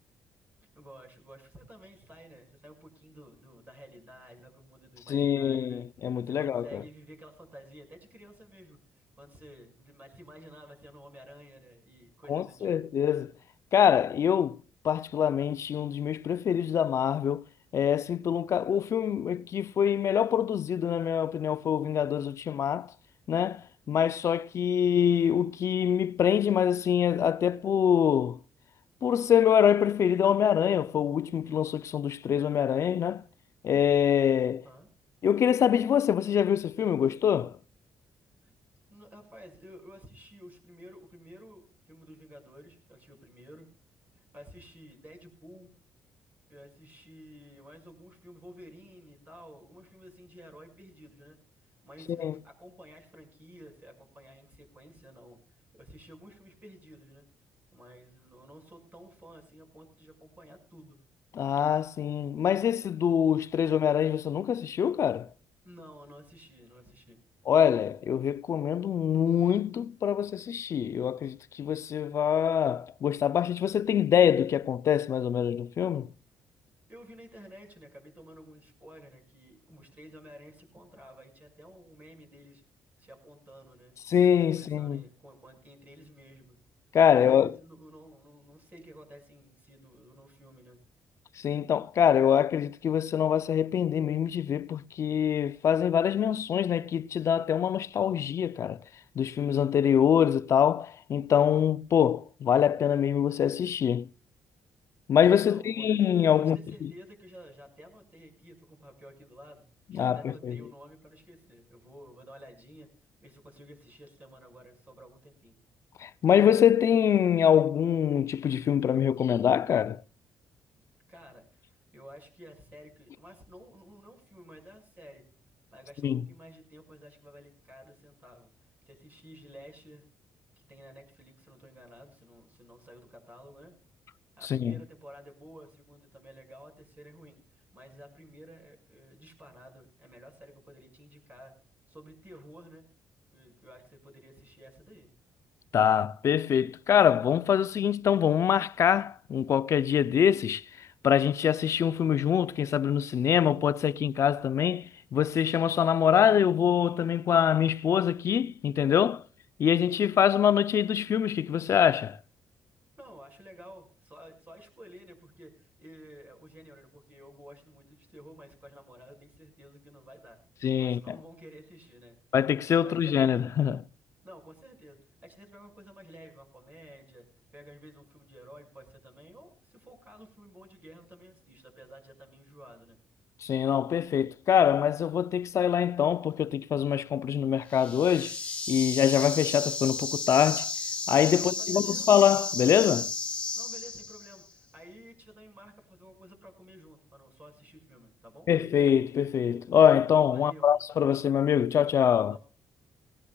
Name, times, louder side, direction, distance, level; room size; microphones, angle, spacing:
voice 1, 0.7-8.8 9.2-12.8 34.6-34.9 38.9-43.7 44.1-45.7 46.5-51.4 51.8-57.3 57.7-61.0 65.6-67.2 76.9-82.6 83.0-84.0 84.4-86.6 87.1-90.8 105.4-105.9 106.3-109.6 109.9-112.9 113.2-115.6 121.1-125.2 125.7-128.5 128.8-130.0 130.7-133.7 134.4-141.5 141.9-142.9 143.3-145.1 163.0-170.4 170.8-172.2 172.8-173.5 174.2-177.3 177.5-183.0 191.3-192.2 193.5-198.5 200.3-200.8 202.3-202.4, equal, 25° right, 5.9 m, -52 dB
voice 2, 5.1-6.8 12.3-13.3 13.7-14.6 14.8-17.4 17.7-22.9 23.3-28.4 29.0-33.2 33.6-34.6 35.2-37.5 52.1-52.3 61.3-65.3 67.5-76.1 84.1-85.0 86.9-87.5 91.4-98.8 99.2-104.1 105.1-106.6 109.9-110.2 110.5-110.6 116.0-120.0 126.0-126.2 134.4-134.8 145.7-159.2 159.6-162.2 170.6-171.2 172.3-173.8 183.4-188.4 188.7-190.7 191.1-193.1 198.5-202.4, left 9 dB, 50° left, 0.5 m, -24 dB
sound 1, 187.7-194.4, left 4 dB, 20° left, 1.5 m, -34 dB
18.5 x 18.0 x 2.3 m
cardioid pair, 110°, 6 cm